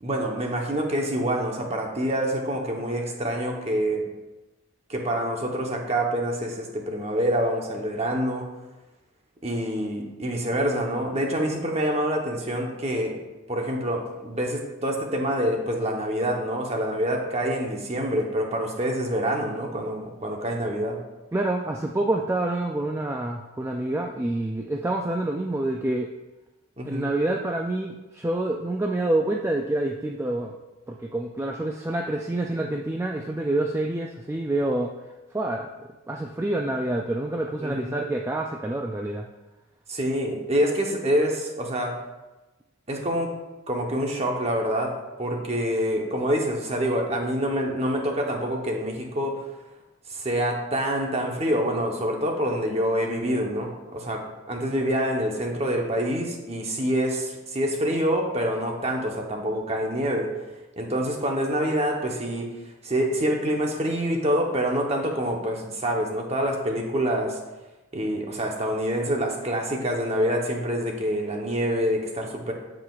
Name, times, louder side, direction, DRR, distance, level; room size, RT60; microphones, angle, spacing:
voice 1, 0.0-4.1 4.9-8.5 9.4-13.2 13.5-21.0 26.8-27.1 37.6-38.0 39.9-41.9 42.9-43.3 43.7-44.9 45.2-49.4 50.1-54.2 54.5-60.3 60.8-62.5 62.8-67.4 67.9-72.5, equal, 30° right, 1 dB, 0.9 m, -26 dB
voice 2, 21.3-26.1 26.8-30.5 30.9-34.9 35.3-39.3, right 2 dB, 10° right, 1 dB, 0.3 m, -27 dB
13.5 x 4.9 x 2.4 m, 1.1 s
head